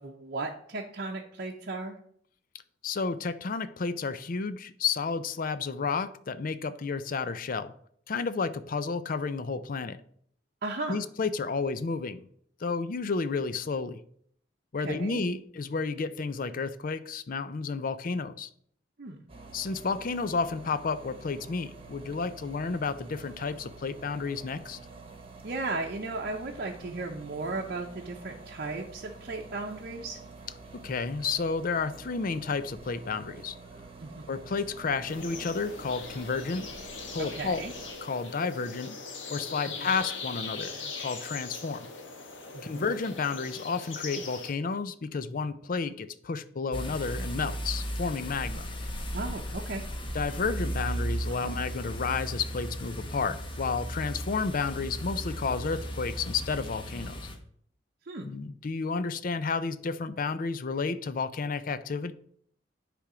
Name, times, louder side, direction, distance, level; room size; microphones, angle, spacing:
voice 1, 0.0-2.0 10.6-11.0 14.8-15.2 19.0-19.2 25.4-30.2 34.0-34.3 37.2-37.7 39.7-39.9 42.5-42.8 49.1-49.8 51.4-51.5 58.1-58.3, right 3 dB, 55° right, 0.7 m, -36 dB
voice 2, 2.8-7.7 8.1-10.0 10.9-12.3 12.6-14.0 14.7-18.5 19.5-24.8 30.7-33.6 34.3-36.7 37.1-37.6 38.0-39.0 39.3-41.9 42.6-48.7 50.1-57.3 58.2-62.1, left 4 dB, 50° left, 0.5 m, -31 dB
sound 1, 19.3-37.9, right 3 dB, 30° right, 1.2 m, -48 dB
sound 2, 35.1-44.5, left 4 dB, 85° left, 1.3 m, -40 dB
sound 3, 46.7-57.3, equal, 25° left, 1.0 m, -35 dB
10.0 x 3.5 x 5.0 m
head